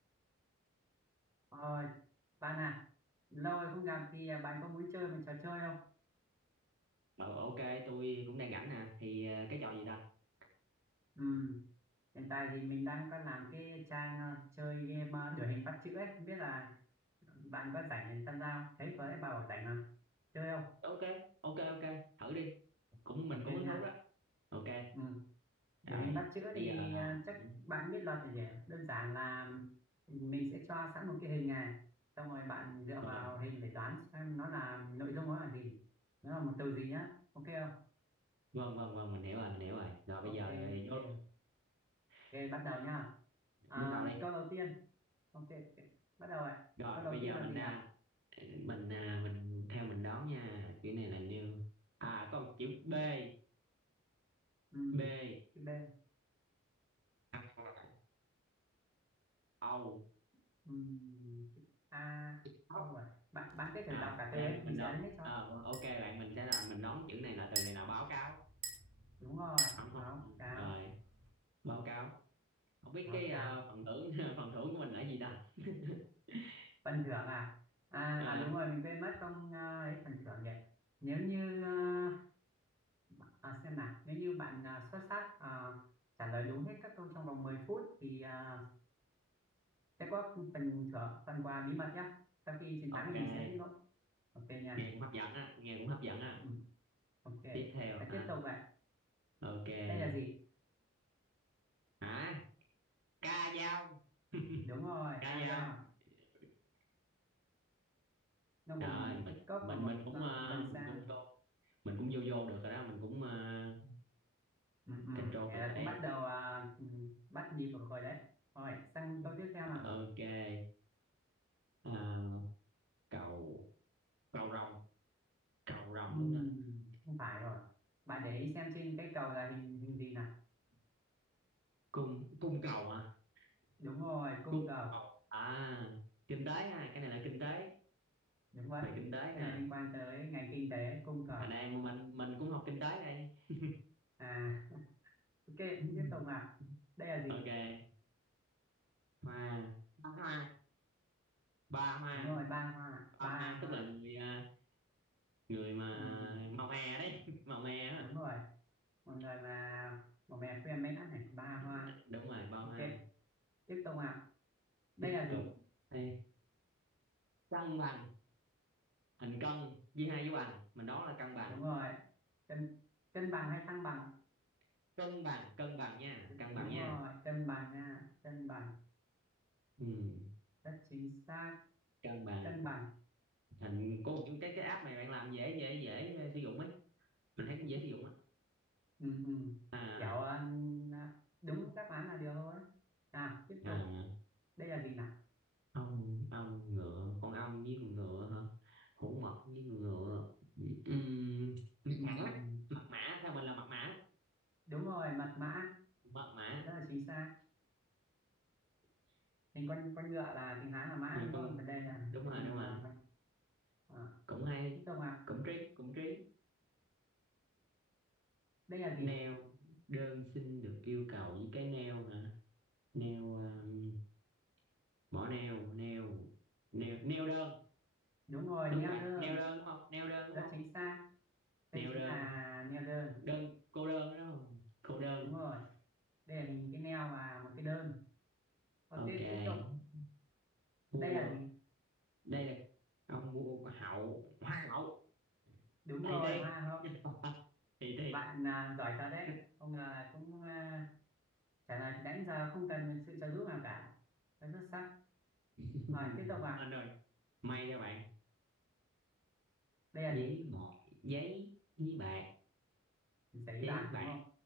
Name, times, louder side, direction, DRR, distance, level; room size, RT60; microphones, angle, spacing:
voice 1, 1.5-1.9 2.4-2.8 3.3-5.8 11.2-11.6 12.1-16.7 17.3-19.8 20.3-20.7 23.3-23.8 24.9-25.2 25.9-29.7 30.1-31.8 32.2-35.8 36.2-37.7 40.2-41.2 42.3-43.1 43.7-44.8 45.3-45.9 46.2-46.6 47.0-47.7 54.7-55.1 55.6-55.9 60.6-61.6 61.9-62.4 62.7-63.0 63.3-65.3 69.2-70.7 73.1-73.5 76.8-77.5 77.9-80.6 81.0-82.2 83.1-85.8 86.2-88.7 90.0-92.2 92.5-93.8 94.3-94.8 96.4-96.6 97.2-97.6 98.0-98.6 99.9-100.3 104.6-105.8 108.7-111.1 114.9-118.2 118.5-119.8 126.1-127.6 128.1-130.3 133.8-134.9 138.5-141.5 144.2-144.8 145.5-146.5 147.0-147.4 152.1-153.9 155.9-156.5 158.0-158.4 159.1-160.0 160.3-162.0 162.6-162.9 163.7-164.2 165.0-165.4 171.5-172.0 172.5-172.7 173.1-174.1 176.3-178.8 180.6-181.6 182.4-182.9 189.0-189.6 190.0-191.1 191.4-192.7 193.1-193.8 194.6-195.1 201.9-202.6 204.7-205.8 206.6-207.3 209.5-213.0 213.9-214.1 214.7-215.2 218.7-219.1 228.3-229.4 230.3-231.0 231.7-233.2 235.2-235.6 236.3-238.0 238.9-239.6 241.0-241.5 245.8-246.8 248.1-249.3 249.6-250.9 251.7-253.9 254.4-254.9 255.9-256.6 259.9-260.3 263.3-264.2, equal, 15° right, 2 dB, 6.1 m, -44 dB
voice 2, 7.2-10.0 20.8-22.5 23.1-23.9 24.5-24.9 25.8-26.2 26.5-27.5 33.0-33.4 38.5-41.1 42.1-42.3 43.6-44.2 46.8-47.8 48.4-51.6 52.0-53.3 54.9-55.3 57.6-57.9 59.6-60.0 62.7-62.8 63.9-64.9 65.2-68.4 69.7-70.9 71.6-72.2 72.8-76.0 76.3-76.7 78.2-78.5 92.9-93.5 94.8-96.4 97.5-98.3 99.4-100.1 102.0-102.4 103.2-104.0 104.3-104.6 105.2-105.7 108.8-109.3 109.6-111.3 111.8-113.9 115.1-115.9 119.2-119.3 119.8-120.6 121.8-122.4 123.1-123.6 124.3-124.8 125.7-126.4 131.9-133.1 134.9-135.1 135.3-136.0 136.3-137.7 138.8-139.6 141.4-143.7 145.8-146.1 146.6-146.7 147.3-147.8 149.2-150.5 151.7-152.4 153.2-154.4 155.5-158.0 162.1-163.0 165.0-165.4 165.9-166.1 167.5-168.1 169.2-171.6 175.0-177.0 179.8-180.3 182.0-182.6 183.6-186.7 187.4-188.1 189.7-190.2 193.6-194.1 195.7-200.2 200.6-201.6 201.8-202.3 202.7-203.9 206.1-206.7 211.1-212.8 214.3-214.8 215.3-216.2 219.0-222.3 222.9-223.9 225.1-226.3 226.7-227.6 228.7-230.5 231.7-232.3 233.2-235.3 238.9-240.1 240.9-241.4 242.2-242.6 243.1-244.9 245.5-245.6 246.0-246.4 246.8-247.3 247.8-248.2 249.2-249.3 255.6-256.3 256.6-256.9 257.4-258.1 260.1-260.7 261.0-261.5 261.8-262.3 263.6-264.1, right 1 dB, 60° right, 0 dB, 4.3 m, -43 dB
sound 1, 63.5-71.3, right 6 dB, 75° right, 5.4 m, -46 dB
19.0 x 14.0 x 3.7 m, 0.42 s
head